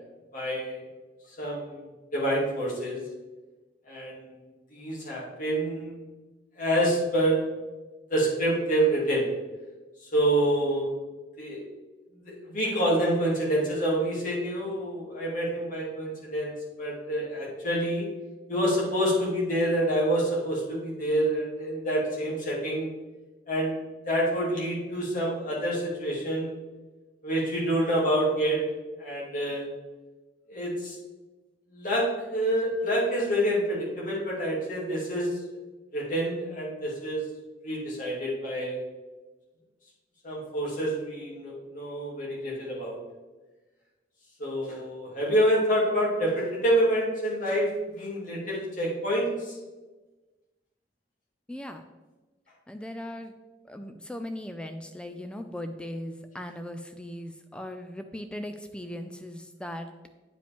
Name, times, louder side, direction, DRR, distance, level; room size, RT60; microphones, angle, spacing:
voice 1, 0.3-0.8 1.4-1.9 2.1-3.0 3.9-4.4 4.7-5.9 6.6-7.5 8.1-9.3 10.1-10.9 11.4-11.6 12.1-16.5 16.8-18.1 18.5-22.9 23.5-23.8 24.1-26.5 27.2-28.6 29.0-29.6 30.5-31.0 31.7-35.3 35.9-37.2 37.6-38.8 40.2-43.0 44.4-49.6, right 1 dB, 50° left, -6 dB, 2.5 m, -27 dB
voice 2, 51.5-51.8 52.7-53.3 53.6-59.9, left 1 dB, 5° left, 7 dB, 0.3 m, -38 dB
8.9 x 5.1 x 3.5 m, 1.2 s
head